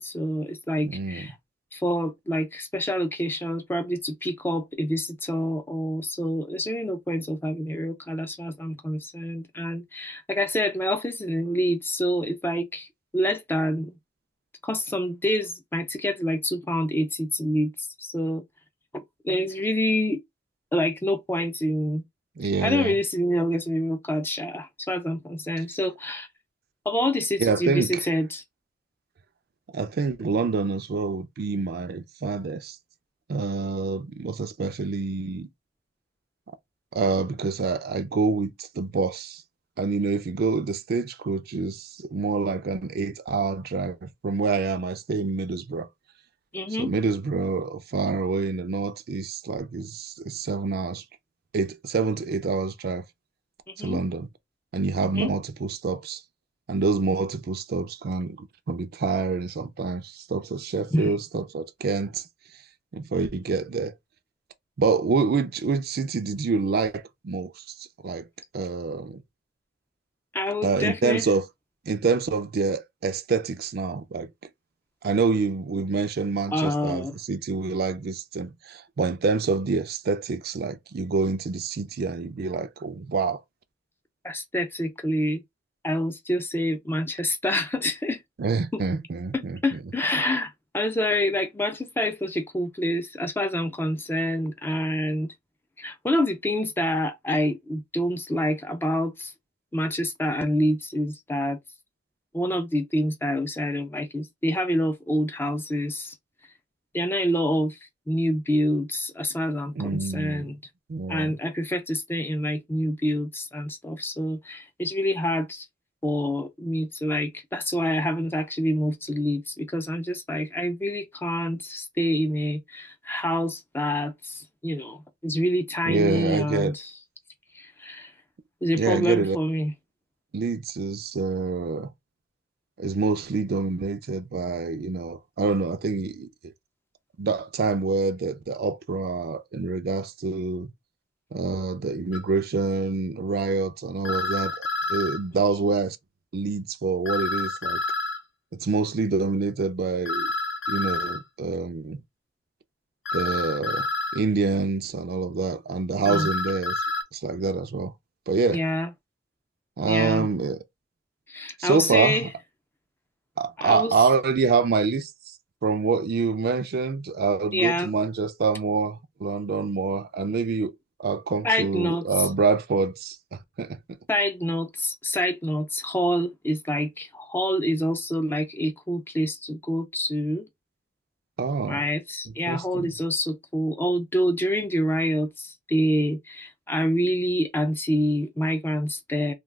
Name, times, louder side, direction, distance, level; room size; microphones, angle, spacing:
voice 1, 0.0-1.3 1.7-12.9 13.1-13.9 14.6-17.7 18.0-18.4 18.9-20.2 20.7-22.0 22.6-26.3 26.9-28.4 46.5-46.9 53.8-54.0 55.0-55.3 60.9-61.2 70.3-71.3 76.5-77.2 84.2-85.4 85.8-88.2 88.7-88.8 89.3-95.3 95.8-99.3 99.7-101.6 102.3-106.1 106.9-107.8 108.1-110.6 111.1-115.7 116.0-126.9 127.5-128.1 128.6-129.7 156.0-156.3 158.5-158.9 159.8-160.3 161.3-162.3 163.6-164.1 167.5-167.9 171.4-172.3 174.1-180.5 181.7-189.3, equal, 10° left, 0.4 m, -27 dB
voice 2, 0.8-1.3 22.4-23.0 27.4-28.0 29.7-32.8 33.3-35.5 36.9-39.4 39.8-45.9 46.8-51.0 51.5-53.0 53.8-54.3 54.7-56.2 56.7-62.2 62.9-63.9 64.8-67.5 68.0-68.3 68.5-69.2 70.6-71.4 71.9-74.3 75.0-83.4 88.4-89.8 109.8-110.5 110.9-111.4 125.9-126.7 128.7-129.4 130.3-131.9 132.8-136.3 137.2-140.7 141.3-144.5 144.9-146.0 146.3-147.8 148.5-150.3 150.7-152.0 153.1-153.9 154.1-156.8 157.1-157.9 158.3-158.6 159.8-160.6 161.6-162.3 163.4-165.1 165.6-170.7 171.0-174.0 181.4-181.8 182.5-182.9, right 4 dB, 55° right, 0.4 m, -26 dB
sound 1, 142.1-142.2 144.1-145.2 147.1-148.2 150.1-151.2 153.1-154.2 156.1-157.0, left 2 dB, 75° left, 0.6 m, -28 dB
2.3 x 2.3 x 3.3 m
head